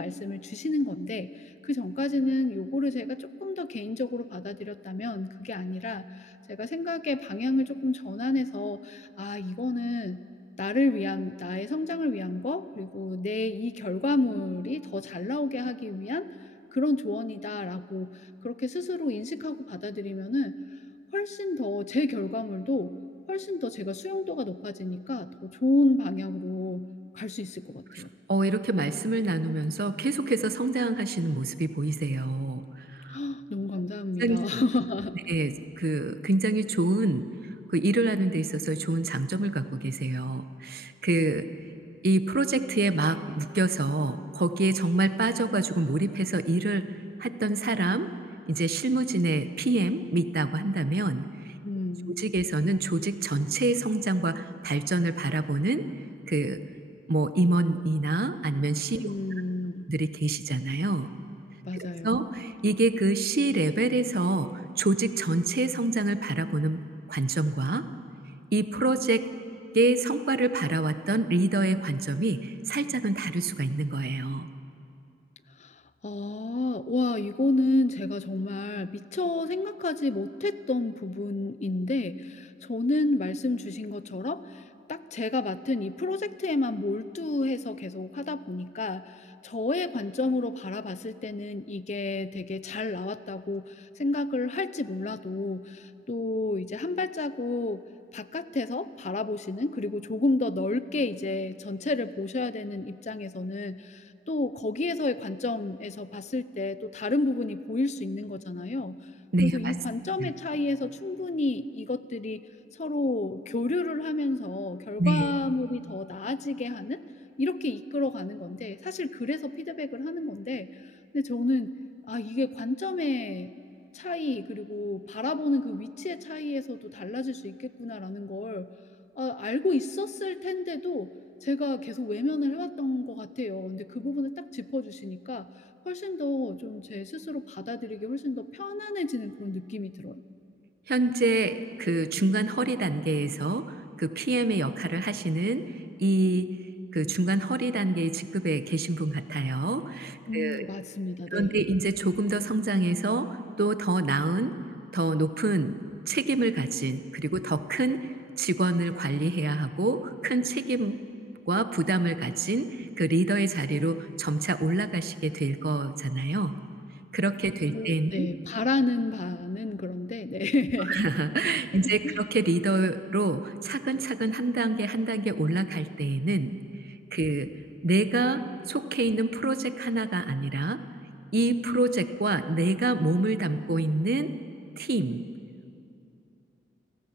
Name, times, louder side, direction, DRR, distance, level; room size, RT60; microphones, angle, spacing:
voice 1, 0.0-10.2 10.6-16.3 16.7-18.1 18.4-20.5 21.1-22.9 23.3-26.8 27.1-28.1 33.1-35.2 51.6-52.2 59.0-59.9 61.6-62.2 75.6-84.6 84.9-97.8 98.1-109.0 109.4-112.4 112.8-117.0 117.4-120.7 121.1-121.7 122.1-123.5 123.9-128.7 129.2-131.1 131.4-135.5 135.9-140.2 150.3-151.6 167.7-171.1 172.0-172.2, left 2 dB, 40° left, 15 dB, 0.5 m, -30 dB
voice 2, 28.3-32.6 33.0-33.2 34.2-34.4 35.3-37.2 37.7-41.4 42.0-46.9 47.2-48.1 48.5-51.3 52.1-55.8 56.3-56.6 57.1-59.1 59.9-61.1 61.8-64.5 64.8-67.8 68.5-69.2 69.7-74.5 109.3-109.7 110.2-110.3 115.0-115.3 140.9-145.6 146.0-146.5 146.9-150.7 151.3-153.3 153.6-154.5 154.9-155.8 156.1-158.0 158.4-161.0 161.5-166.5 167.1-168.3 170.9-176.6 177.1-177.5 177.8-180.8 181.3-184.3 184.8-185.2, right 2 dB, 55° right, 12 dB, 0.8 m, -26 dB
29.0 x 17.5 x 7.3 m, 2.7 s
head